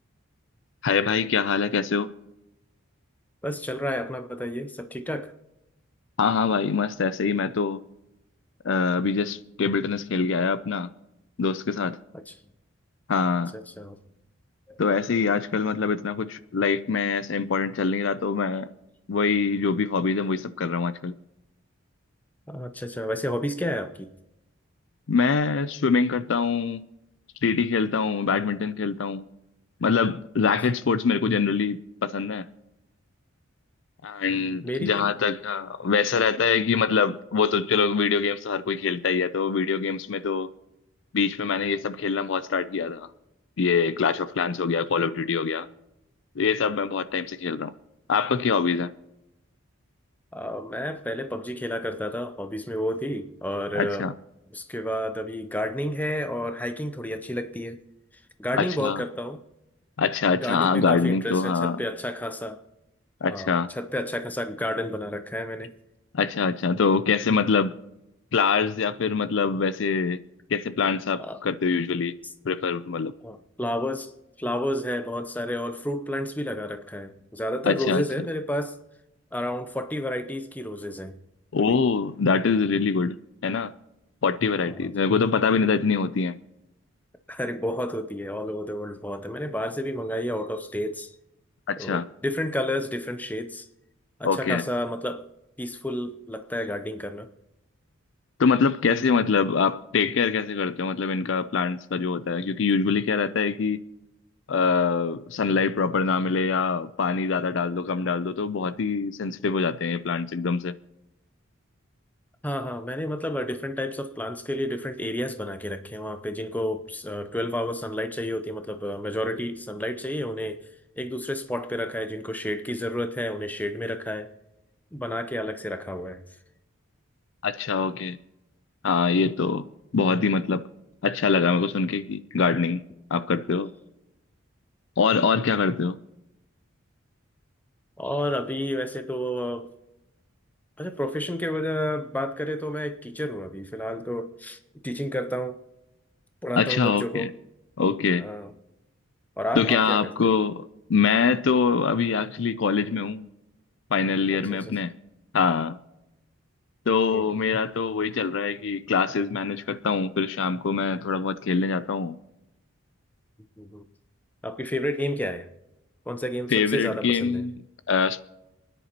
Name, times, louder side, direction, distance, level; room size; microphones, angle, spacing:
voice 1, 0.8-2.1 6.2-7.8 8.6-10.9 11.4-12.0 13.1-13.5 14.8-18.7 19.1-21.1 25.1-26.8 27.4-29.3 29.8-32.5 34.0-40.5 41.1-43.1 43.6-45.7 46.4-47.7 48.1-48.9 53.8-54.1 58.5-59.0 60.0-61.8 63.2-63.7 66.1-67.7 68.3-70.2 70.5-72.1 72.4-73.1 77.7-78.0 81.5-83.2 83.4-83.7 84.2-86.4 91.7-92.0 94.2-94.6 98.4-103.8 104.5-110.7 127.4-128.2 128.8-129.7 129.9-130.6 131.0-132.8 133.1-133.7 135.0-136.0 146.5-147.3 147.8-148.3 149.6-150.6 150.9-153.3 153.9-154.9 155.3-155.8 156.9-162.2 166.5-167.5 167.9-168.2, left 5 dB, 60° left, 0.5 m, -24 dB
voice 2, 3.4-5.3 12.1-12.3 13.5-14.0 14.7-14.8 22.5-24.1 34.6-35.1 50.3-54.1 54.5-57.8 58.1-59.4 60.4-62.6 63.3-65.7 71.2-71.4 72.2-72.3 73.2-74.1 74.4-78.8 79.3-81.2 81.6-81.8 84.6-84.9 87.3-91.2 91.8-93.7 94.2-95.3 95.6-97.3 112.4-120.7 121.0-124.3 124.9-126.2 138.0-139.7 140.8-144.6 144.8-145.6 146.4-147.4 148.2-148.5 149.4-150.3 154.3-154.7 157.1-157.3 163.6-163.9 164.4-165.5 166.1-167.4, left 1 dB, 10° left, 0.6 m, -31 dB
27.5 x 10.0 x 3.0 m
head